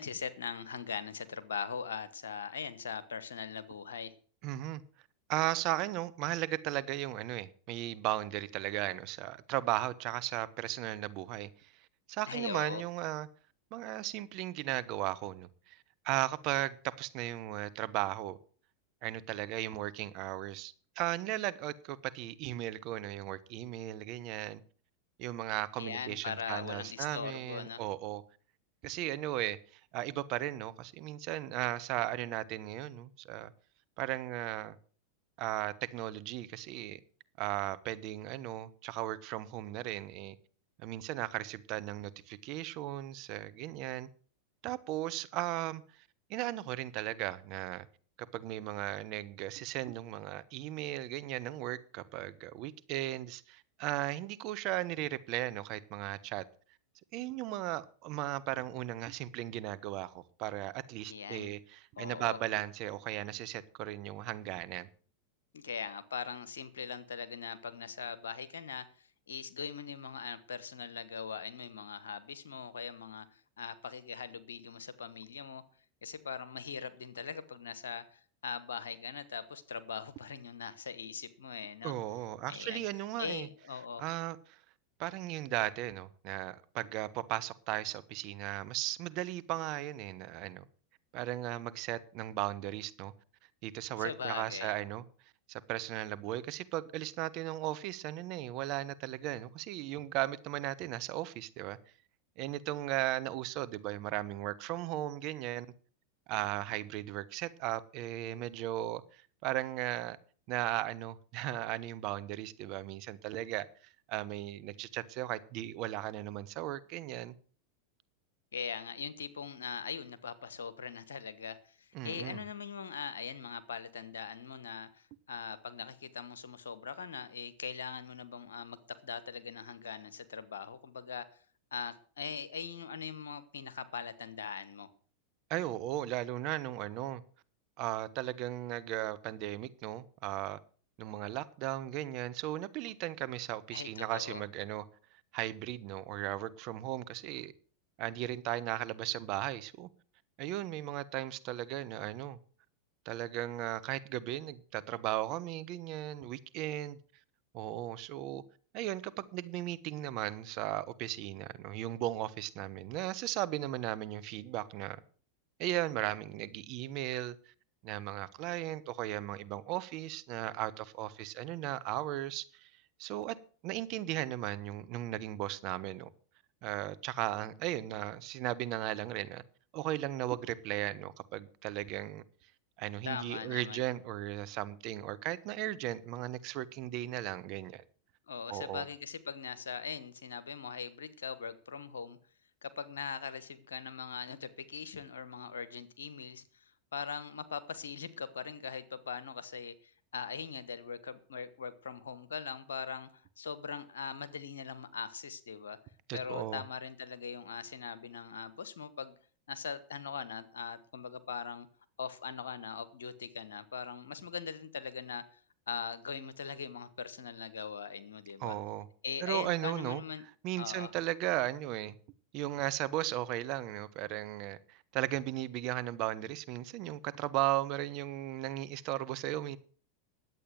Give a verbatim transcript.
Nagse-set ng hangganan sa trabaho at sa ayan, sa personal na buhay? Mhm. Ah, sa'kin 'no, mahalaga talaga yung ano, eh, may boundary talaga ano, sa trabaho tsaka sa personal na buhay. Sa'kin Ay, naman oo. yung, ah, mga simpleng ginagawa ko 'no, ah, kapag tapos na yung, ah, trabaho, ano talaga yung working hours, ah, nila-log out ko pati email ko 'no, yung work email ganyan, yung mga Ayan, communication para walang channels istorbo namin, 'no? oo. Kasi ano, eh, ah, iba pa rin 'no, kasi minsan, ah, sa ano natin ngayon 'no, sa parang, ah, ah, technology kasi, ah, puwedeng ano, tsaka work from home na rin, eh, minsan nakaka-receive tayo ng notifications, ah, ganyan. Tapos, um, inaano ko rin talaga na kapag may mga nagse-send nung mga email ganyan ng work kapag ah, weekends, ah, hindi ko siya nire-replyan 'no, kahit mga chat. So, ayun yung mga mga parang unang, ah, simpleng ginagawa ko para at least, Ayan, eh, ay oo. nababalanse o kaya nase-set ko rin yung hangganan. Kaya nga parang simple lang talaga na 'pag nasa bahay ka na is gawin mo na yung mga, ah, personal na gawain mo, yung mga hobbies mo o kaya mga, ah, pakikihalubili mo sa pamilya mo. Kasi parang mahirap din talaga 'pag nasa, ah, bahay ka na tapos trabaho pa rin yung nasa isip mo, eh, 'no? Oo, actually Ayan. ano nga, eh, Eh oo, ah, parang yung dati 'no, na 'pag, ah, papasok tayo sa opisina mas madali pa nga yun, eh, na ano, parang, ah, mag-set ng boundaries 'no, dito sa work tsaka sa sabagay. ano, sa personal na buhay. Kasi 'pag alis natin ng office ano na, eh, wala na talaga 'no, kasi yung gamit naman natin nasa office, 'di ba? Eh, nitong, ah, nauso 'di ba, yung maraming work from home ganyan, ah, hybrid work setup, eh, medyo parang, ah, naaano naaano yung boundaries 'di ba? Minsan talaga, ah, may nagcha-chat sa'yo kahit 'di wala ka na naman sa work ganyan. Kaya nga, yung tipong na ayun napapasobra na talaga. Eh, ano Mm. naman yung, ah, ayan mga palatandaan mo na, ah, 'pag nakikita mong sumosobra ka na, eh, kailangan mo na bang, ah, magtakda talaga ng hangganan sa trabaho? Kumbaga, ah, eh, ay yung ano yung mga pinakapalatandaan mo? Ay oo, lalo na nung ano, ah, talagang nag, ah, pandemic 'no, ah, nung mga lockdown ganyan. So, napilitan kami sa Ay opisina kasi totoo, mag-ano, hybrid 'no or, ah, work from home kasi, ah, 'di rin tayo nakakalabas ng bahay. So, ayun may mga times talaga na ano, talagang, ah, kahit gabi nagtatrabaho kami ganyan, weekend, oo. So, ayun kapag nagme-meeting naman sa opisina 'no, yung buong office namin, nasasabi naman namin yung feedback na ayan, maraming nag-e-email na mga client o kaya mga ibang office na out of office ano na, hours. So at naintindihan naman yung nung naging boss namin 'no. Ah, tsaka ayun na sinabi na nga lang rin na okey lang na 'wag replyan 'no kapag talagang ano, hindi tama naman. urgent or something or kahit na urgent mga next working day na lang, ganyan. Oo, Oo. sabagay kasi 'pag nasa ayan sinabi mo hybrid ka, work from home, kapag nakaka-receive ka ng mga notification or mga urgent emails, parang mapapasilip ka pa rin kahit papaano kasi, ah, ayun nga dahil work work work from home ka lang parang sobrang, ah, madali na lang ma-access 'di ba? Pero Totoo. tama rin talaga yung, ah, sinabi ng, ah, boss mo 'pag nasa ano ka na, at kumbaga parang off ano ka na, off duty ka na, parang mas maganda din talaga na Ah, gawin mo talaga yung mga personal na gawain mo, 'di ba? Oo. Eh, Pero ayan, ano paano mo 'no, naman oo, minsan talaga ano, eh, yung, ah, sa boss okey lang 'no, parang, ah, talagang binibigyan ka ng boundaries. Minsan yung katrabaho mo rin yung nangiistorbo sa'yo mi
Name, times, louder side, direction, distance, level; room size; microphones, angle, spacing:
voice 1, 0.0-4.1 12.3-12.8 25.8-27.8 61.1-61.5 62.0-62.4 65.5-75.6 76.0-81.9 82.5-82.9 83.2-84.0 94.0-94.7 118.5-121.7 122.0-131.3 131.7-134.9 143.7-144.4 183.0-183.8 188.3-192.2 192.6-196.6 196.9-205.8 206.1-209.1 209.5-211.7 212.0-215.4 215.7-218.6 219.0-220.2 220.6-220.9, left 6 dB, 85° left, 1.1 m, -41 dB
voice 2, 4.4-4.8 5.3-11.7 12.1-13.3 13.7-18.4 19.0-24.6 25.2-28.2 28.8-33.5 34.0-34.8 35.4-37.0 37.4-40.4 40.8-44.1 44.6-45.8 46.3-47.8 48.3-56.4 57.1-64.9 81.8-83.5 84.0-84.6 85.0-90.6 91.1-93.1 93.6-95.0 95.5-101.8 102.4-105.7 106.3-110.2 110.5-113.7 114.1-117.3 121.9-122.4 135.5-137.2 137.8-140.6 141.0-144.8 145.3-147.5 148.0-149.9 150.4-152.4 153.0-157.0 157.5-158.4 158.7-165.0 165.6-167.4 167.8-172.7 173.0-173.4 173.6-176.1 176.6-179.4 179.7-182.2 182.8-187.8 188.5-188.8 206.1-206.6 218.4-218.9 219.2-220.0 220.4-222.0 222.3-229.6, right 15 dB, 50° right, 1.0 m, -36 dB
11.0 x 8.4 x 7.6 m
hypercardioid pair, 100°, 0 cm